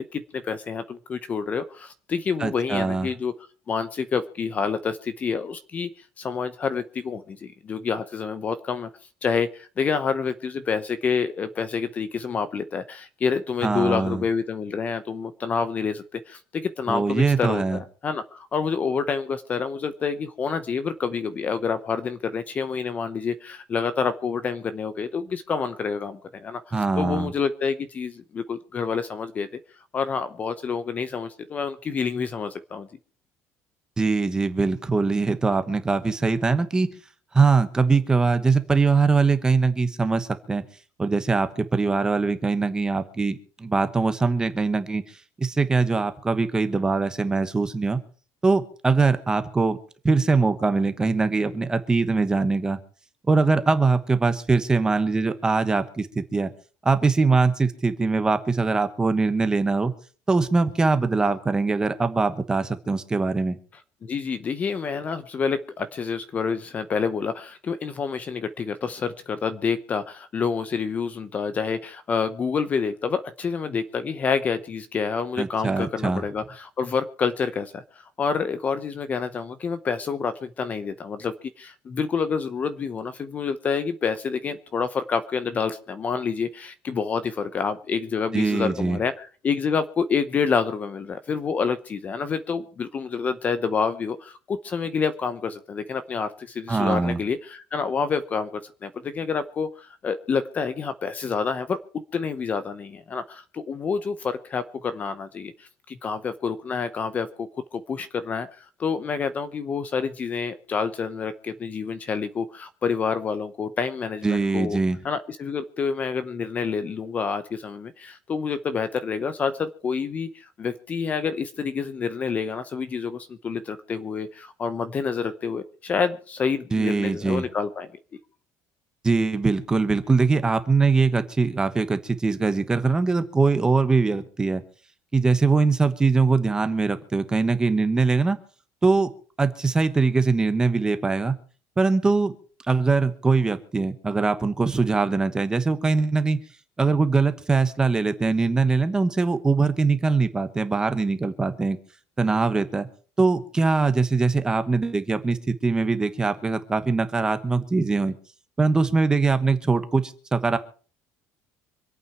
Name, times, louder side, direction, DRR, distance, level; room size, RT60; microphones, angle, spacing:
voice 1, 0.0-3.3 3.7-5.9 6.2-8.9 9.2-29.5 29.9-32.9 64.0-101.8 102.1-114.8 115.0-127.9, left 5 dB, 25° left, 12 dB, 0.8 m, -28 dB
voice 2, 2.4-3.1 13.6-14.2 16.9-17.8 26.7-27.3 34.0-36.9 37.3-40.6 41.0-45.0 45.4-48.0 48.4-49.8 50.0-52.8 53.3-56.5 56.8-59.9 60.3-63.6 75.4-76.2 88.3-89.0 96.7-97.2 114.2-115.0 126.7-127.4 129.0-134.6 135.1-138.4 138.8-139.1 139.4-141.4 141.8-142.3 142.7-146.4 146.8-151.8 152.2-152.9 153.2-158.1 158.6-160.6, right 4 dB, 10° right, 10 dB, 1.1 m, -22 dB
25.5 x 8.8 x 4.6 m, 0.40 s
cardioid pair, 180°, 6 cm